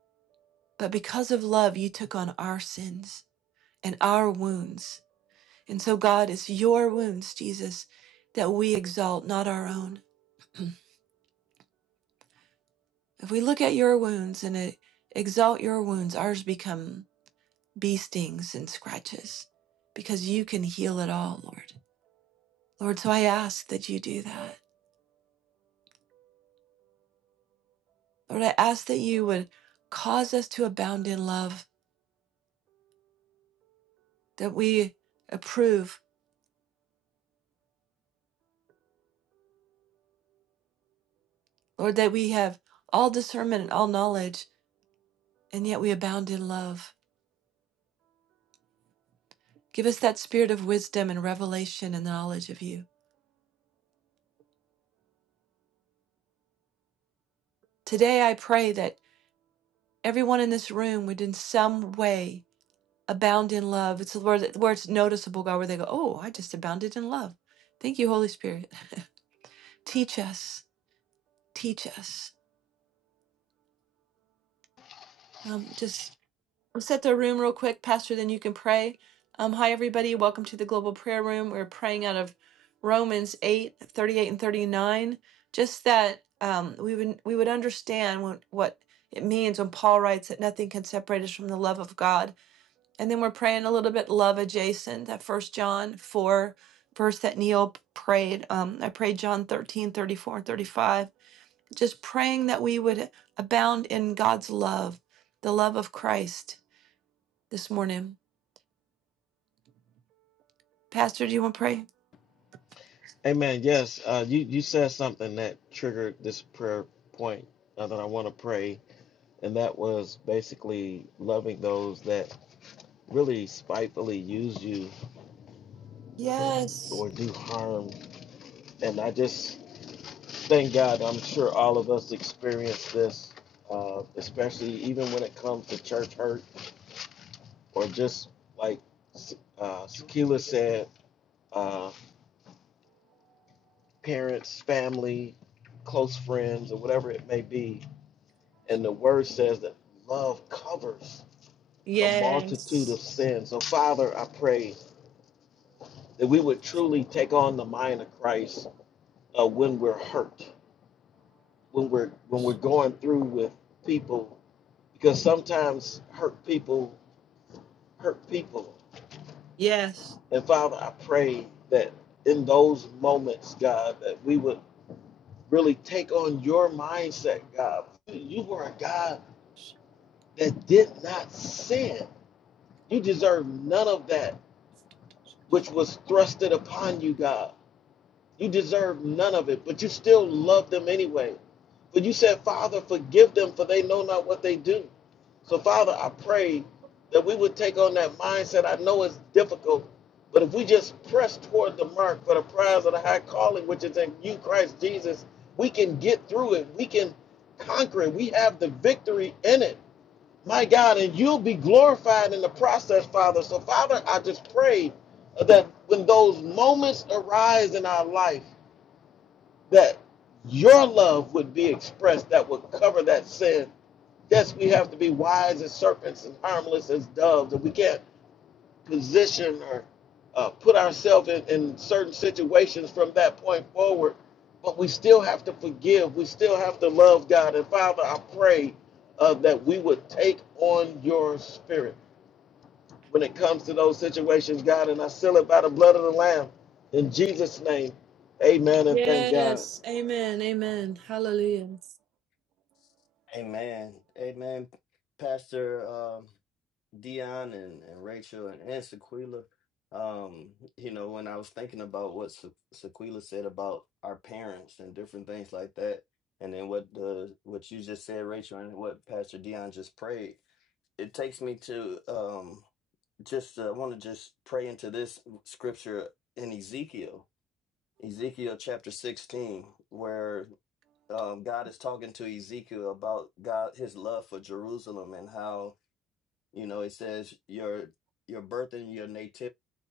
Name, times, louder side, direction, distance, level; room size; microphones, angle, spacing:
voice 1, 0.8-3.2 3.8-5.0 5.7-7.8 8.3-10.0 10.5-10.7 13.2-14.7 15.1-17.0 17.8-19.4 20.0-21.7 22.8-24.6 28.3-29.4 29.9-31.6 34.4-34.9 35.4-36.0 41.8-42.6 42.9-44.4 45.5-46.9 49.7-52.8 57.9-58.9 60.0-62.4 63.1-67.3 67.8-69.1 69.6-70.6 71.5-72.3 75.4-76.1 76.7-78.9 79.4-82.3 82.8-85.2 85.5-88.7 89.1-92.3 93.0-96.5 97.0-101.1 101.7-103.1 103.4-105.0 105.4-106.4 107.5-108.2 110.9-111.9 113.0-113.1 126.2-127.0 151.9-152.9 169.6-170.1 179.6-179.7 248.9-251.8, right 12 dB, 70° right, 0.6 m, -27 dB
voice 2, 75.3-75.8 113.2-116.8 117.2-117.4 117.8-118.8 119.4-122.4 122.6-122.7 123.1-125.2 126.0-126.5 126.9-133.3 133.7-137.1 137.8-138.3 138.6-138.8 139.1-140.8 141.5-142.0 144.0-145.3 145.9-148.0 148.7-149.7 150.1-151.2 152.1-152.4 152.7-154.8 155.8-158.7 159.3-160.5 161.7-163.5 163.8-164.3 165.0-166.9 167.5-167.6 168.0-168.7 169.1-169.3 170.3-171.9 172.3-174.6 175.5-179.2 180.4-182.1 182.9-184.4 185.5-187.5 188.4-191.4 191.9-194.9 195.5-196.7 197.1-199.9 200.3-205.3 205.6-207.2 207.6-209.8 210.5-215.0 215.4-218.5 219.7-220.0 220.4-223.7 224.3-228.0 228.9-229.8 230.3-234.2 234.6-238.8 239.2-241.9 243.1-246.5 246.9-248.0 248.4-249.6, left 9 dB, 45° left, 0.4 m, -24 dB
voice 3, 253.3-254.7 255.2-256.3 256.9-259.5 259.9-266.0 266.4-270.3 271.0-272.6 273.2-276.1 276.4-277.2 278.0-280.5 281.1-285.7 286.5-287.9 288.3-289.5, left 7 dB, 75° left, 0.9 m, -37 dB
3.9 x 2.7 x 2.5 m
cardioid pair, 175°, 0 cm